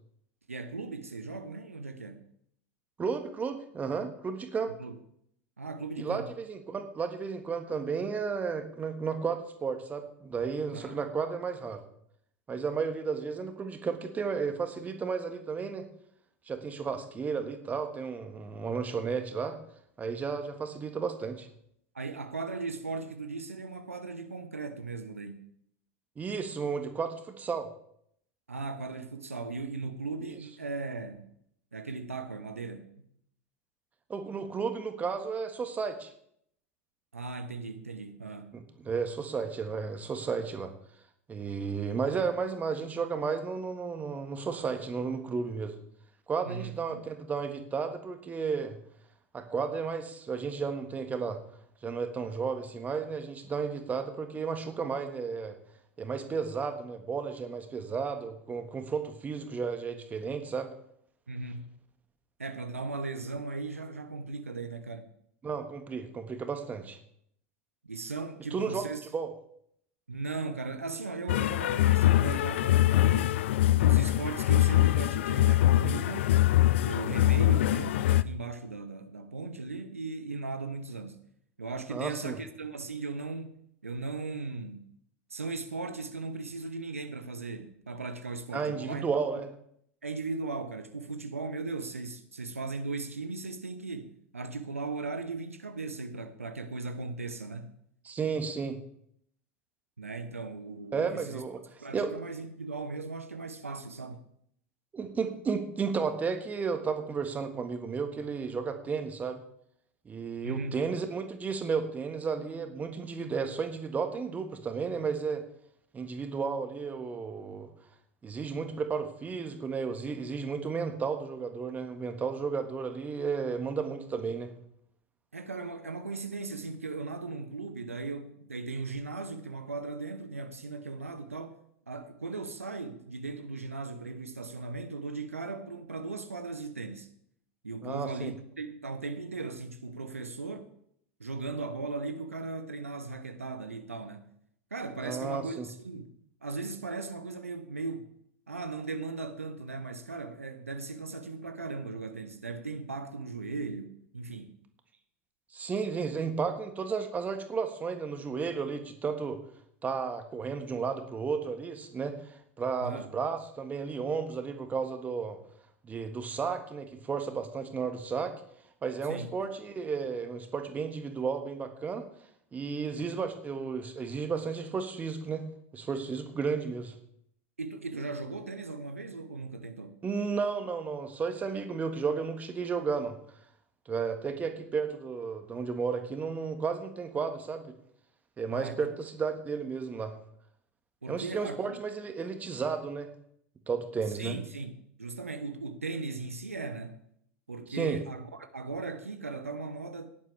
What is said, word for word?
E é clube que vocês jogam, né? Onde é que é? Clube, clube, aham, clube de campo. Clube. Ah, clube de E lá de campo. vez em quando, lá de vez em quando também é na, na quadra de esporte, sabe? Daí, só que na Ah, quadra é mais raro. Mas a maioria das vezes é no clube de campo, que tem, é, facilita mais ali também, né? Já tem churrasqueira ali e tal, tem um- um, uma lanchonete lá, aí já, já facilita bastante. aí a quadra de esporte que tu disse seria uma quadra de concreto mesmo daí. Isso, um de quadra de futsal. Ah, quadra de futsal. E, e no clube Isso. é, é aquele taco, é madeira. No, no clube, no caso, é society. Ah, entendi, entendi. Ah, É society, é society lá. E, mas é mais, mais- a gente joga mais no, no, no, no no society, no, no clube mesmo. Quadra a gente dá uhum. uma- tenta dar uma evitada porque a quadra é mais. A gente já não tem aquela. Já não é tão jovem assim mais, né? A gente dá uma evitada porque machuca mais, né? É, é mais pesado, né? Bola já é mais pesado, com confronto físico já, já é diferente, sabe? Uhum. É, para dar uma lesão aí já, já complica daí, né, cara? Não, complica, complica bastante. E são, E tu tipo, não joga vocês. futebol? Não, cara, assim, ó, eu, eu gosto bastante dos esportes que eu sempre pratiquei, né? Eu remei embaixo da, da, da ponte ali e, e nado há muitos anos. Eu acho que tem Ah, essa sim. questão, assim, de eu não, eu não... São esportes que eu não preciso de ninguém para fazer, para praticar o esporte. Ah, Eu vou lá e individual, né? é individual, cara. Tipo, o futebol, meu Deus, vocês vocês fazem dois times, vocês têm que articular o horário de vinte cabeças aí para que a coisa aconteça, né? Sim, sim. Né? Então, o- o- É, mas esses o, esportes que pratica eu, mais individual mesmo, eu acho que é mais fácil, sabe? en- en- então, até que eu tava conversando com um amigo meu que ele joga tênis, sabe? E o Uhum. tênis é muito disso, né? O tênis ali é muito individual, é só individual, tem duplas também, né? Mas é individual ali, o... exige muito preparo físico, né? Exi- Exige muito o mental do jogador, né? O mental do jogador ali é... manda muito também, né? É, cara, é uma, é uma coincidência, assim, porque eu nado num clube, daí, eu, daí tem um ginásio que tem uma quadra dentro, tem a piscina que eu nado e tal. A- quando eu saio de dentro do ginásio para ir para o estacionamento, eu dou de cara para duas quadras de tênis. E o Ah, povo ali sim. tá o tempo inteiro, assim, tipo, o professor jogando a bola ali para o cara treinar as raquetadas ali e tal, né? Cara, parece que é uma Ah, coisa sim. assim, às vezes parece uma coisa meio, meio, ah, não demanda tanto, né? Mas, cara, é- deve ser cansativo pra caramba jogar tênis. Deve ter impacto no joelho, enfim. Sim, sim, tem impacto em todas as, as articulações, né? No joelho ali, de tanto tá correndo de um lado para o outro ali, né? Para nos Ah, braços também ali, ombros ali por causa do, de- do saque, né? Que força bastante na hora do saque. Mas é um sim. esporte, é, um esporte bem individual, bem bacana e exige, bas- eu- exige bastante esforço físico, né? Esforço físico grande mesmo. E tu, e tu já jogou tênis alguma vez ou, ou nunca tentou? Não, não, não. Só esse amigo meu que joga, eu nunca cheguei a jogar, não. É, até que aqui perto do, de onde eu moro aqui, não, não- quase não tem quadra, sabe? É mais Ah, perto da cidade dele mesmo lá. É um, porque é um esporte aqui. mais ele- elitizado, né? O tal do tênis, né? Sim, sim, justamente. O, o tênis em si é, né? Porque Sim. agora, agora aqui, cara, tá uma moda.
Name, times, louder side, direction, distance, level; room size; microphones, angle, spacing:
voice 1, 0.5-2.2 4.8-5.0 5.6-6.3 10.7-11.0 21.9-25.5 28.5-31.3 31.7-33.1 37.1-38.6 46.4-47.0 61.3-61.7 62.4-65.1 67.8-69.0 70.1-73.4 73.7-76.4 76.8-81.3 81.6-83.6 83.8-84.9 85.3-89.1 90.0-97.7 100.0-101.4 101.8-104.2 110.4-110.8 125.3-131.6 131.9-137.1 137.6-140.7 141.2-144.3 144.7-146.1 146.4-148.1 148.5-154.6 162.8-163.1 169.1-169.5 177.6-180.0 188.5-188.8 191.0-191.8 194.1-194.7 195.0-197.0 197.5-200.1, right 3 dB, 80° right, 0.9 m, -37 dB
voice 2, 3.0-4.7 6.0-11.8 12.5-15.9 16.5-19.6 20.0-21.5 26.2-27.7 34.1-36.1 38.5-40.7 41.3-45.8 46.3-48.8 49.3-51.4 51.8-55.5 56.0-60.7 65.4-67.0 68.5-68.8 69.1-69.3 81.9-82.4 88.5-89.5 98.0-98.8 100.9-101.6 101.9-102.1 104.9-109.4 110.0-115.4 115.9-117.7 118.2-124.5 137.8-138.3 145.0-145.7 155.5-159.4 159.8-165.4 165.8-168.3 168.8-172.1 172.5-175.4 175.7-176.9 180.0-183.2 183.8-187.7 188.4-190.1 191.1-193.1 193.7-194.4 197.7-198.0, right 5 dB, 20° right, 1.6 m, -33 dB
sound 1, 71.3-78.2, left 14 dB, 60° left, 0.4 m, -23 dB
16.5 x 10.5 x 3.4 m
figure-of-eight pair, 85°, 7 cm